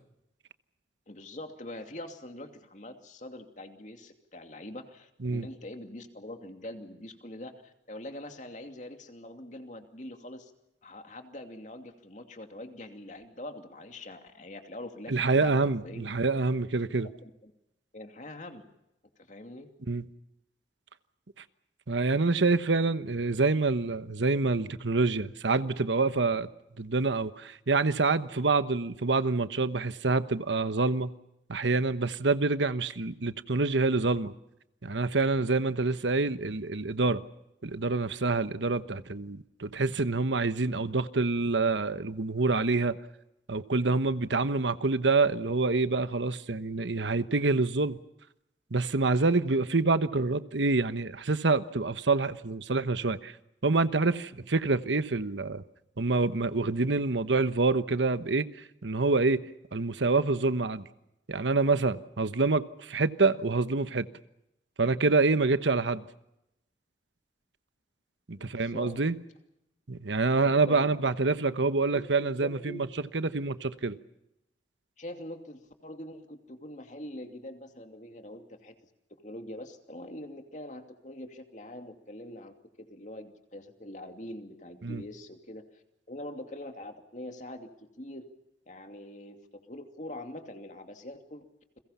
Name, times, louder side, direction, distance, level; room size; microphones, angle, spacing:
voice 1, 1.1-10.5 10.8-16.0 16.8-16.9 17.2-17.5 17.9-18.6 19.3-19.7 68.4-69.0 70.3-72.8 75.0-78.7 79.2-87.7 88.0-88.2 88.7-89.4 89.7-91.5, left 1 dB, 40° left, 2.6 m, -44 dB
voice 2, 15.1-17.1 19.9-20.0 21.9-26.5 26.8-31.1 31.5-34.3 34.8-37.2 37.6-43.0 43.5-48.0 48.7-53.3 53.6-55.6 56.0-58.5 58.8-60.8 61.3-64.1 64.8-66.0 68.3-69.2 69.9-72.9 73.1-74.0 84.8-85.0, right 3 dB, 90° right, 1.1 m, -27 dB
30.0 x 22.5 x 5.7 m
head